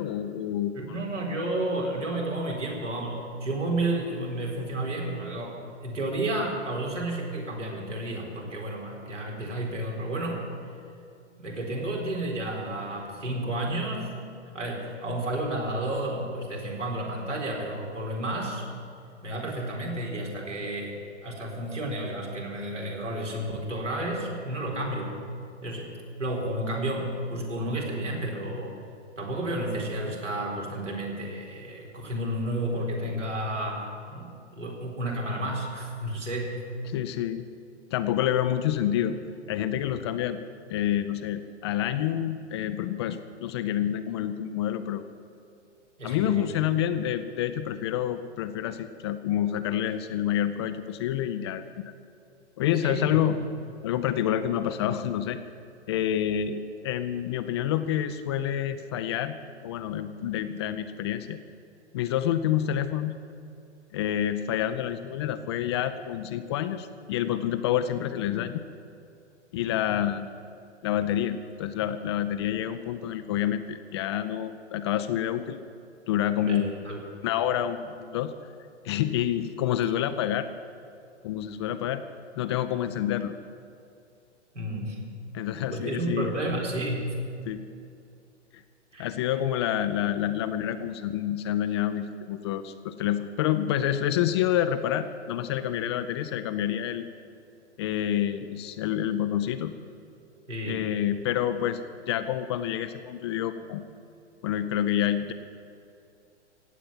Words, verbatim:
O, o- yo, yo me tomo mi tiempo, vamos. Si un móvil me funciona bien, me lo- en teoría, a los dos años hay que cambiarlo, en teoría, porque bueno, bueno, ya empieza a ir peor, pero bueno, el que tengo tiene ya cinco años. A ver, aún falla un cargador, pues de vez en cuando la pantalla, pero por lo demás me va perfectamente y hasta que hasta que funcione, o sea, hasta que no me den errores un poquito graves, no lo cambio. Yo sé. Luego, como cambio, busco uno que esté bien, pero tampoco veo necesidad de estar constantemente cogiendo uno nuevo porque tenga u- una cámara más. No sé. Sí, sí. Tampoco le veo mucho sentido. Hay gente que los cambia, eh, no sé, al año, eh, porque pues, no sé, quieren tener como el último modelo, pero a mí me Sí, funcionan bien. De, de hecho, prefiero, prefiero así, o sea, como sacarles el mayor provecho posible y ya. Oye, ¿sabes sí. algo, algo particular que me ha pasado? No sé. Eh, en mi opinión, lo que suele fallar, o bueno, de, de- de mi experiencia, mis dos últimos teléfonos eh, fallaron de la misma manera. Fue ya con cinco años y el botón de power siempre se les daña y la, la batería. Entonces la, la batería llega a un punto en el que obviamente ya no acaba su vida útil, dura como Ya, una hora, un, dos, y como se suele apagar, como se suele apagar, no tengo cómo encenderlo. mm, Entonces pues así, es un así, problema, sí. sí. Ha sido como la, la, la, la manera como se han, se han dañado mis últimos dos, dos teléfonos. Pero pues es, es sencillo de reparar, nomás se le cambiaría la batería, se le cambiaría el, eh, el, el botoncito. Sí. Eh, pero pues ya como cuando llegue a ese punto, yo digo, como, bueno, creo que ya, ya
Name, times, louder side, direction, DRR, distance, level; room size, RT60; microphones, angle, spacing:
voice 1, 0.0-1.0 36.9-37.5 37.9-39.1 39.5-40.4 40.7-45.0 46.0-51.9 52.6-53.4 53.8-55.4 55.9-59.4 59.6-61.4 61.9-63.2 63.9-68.6 69.5-70.3 70.8-75.6 76.1-76.7 77.2-78.3 78.8-80.5 81.2-82.0 82.4-83.3 85.3-86.3 87.5-87.6 88.5-88.6 89.0-97.1 97.8-99.7 100.6-101.8 102.1-103.8 104.4-105.3, left 11 dB, 25° left, 10 dB, 0.4 m, -28 dB
voice 2, 0.7-10.4 11.4-14.1 14.5-18.6 19.2-25.2 25.6-25.9 26.2-28.8 29.2-36.6 46.0-46.5 52.8-53.3 76.4-77.0 84.5-85.0 85.6-87.1 88.9-89.1 100.5-100.8, right 1 dB, 85° right, -2 dB, 4.3 m, -31 dB
16.5 x 8.4 x 9.5 m, 2.5 s
figure-of-eight pair, 120°, 36 cm